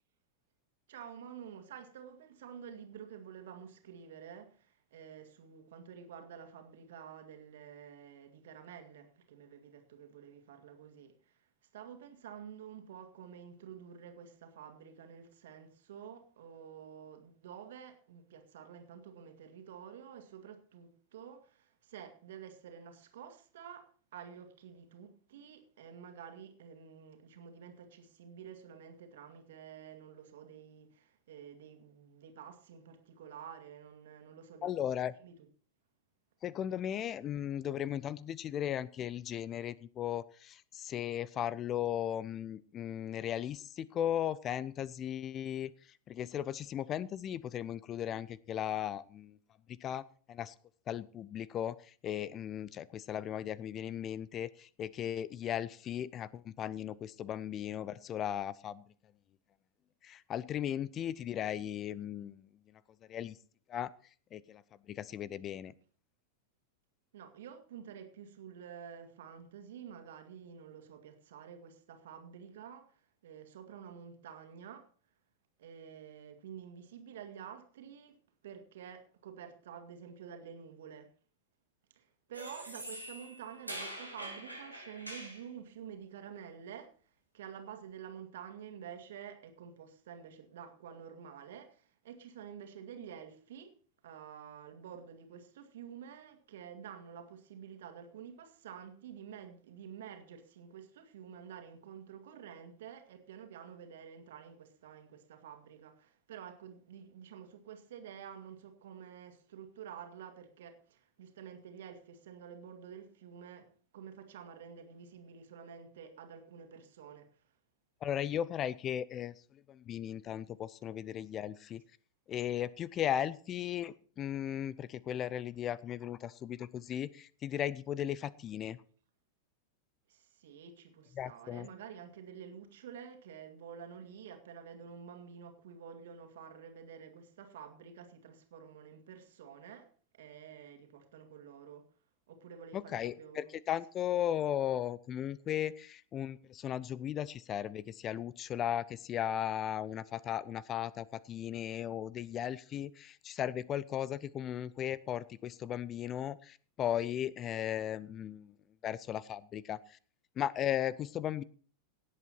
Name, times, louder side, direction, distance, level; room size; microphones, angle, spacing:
voice 1, 0.9-11.5 11.7-35.5 67.1-74.9 75.6-78.1 78.4-81.1 82.0-93.8 94.0-117.4 130.1-141.9 142.3-143.5, right 8 dB, 60° right, 2.3 m, -50 dB
voice 2, 34.6-35.1 36.4-45.7 46.1-49.4 49.8-50.0 50.3-50.5 50.9-51.7 52.0-58.8 60.0-62.4 63.1-63.4 63.7-63.9 64.3-64.6 64.9-65.7 118.0-119.3 119.7-121.8 122.3-128.8 131.2-131.7 142.7-158.5 158.8-160.0 160.4-161.4, left 10 dB, 30° left, 0.5 m, -36 dB
sound 1, 82.3-85.4, right 1 dB, 90° left, 3.8 m, -44 dB
17.5 x 8.2 x 4.4 m
figure-of-eight pair, 90°, 0 cm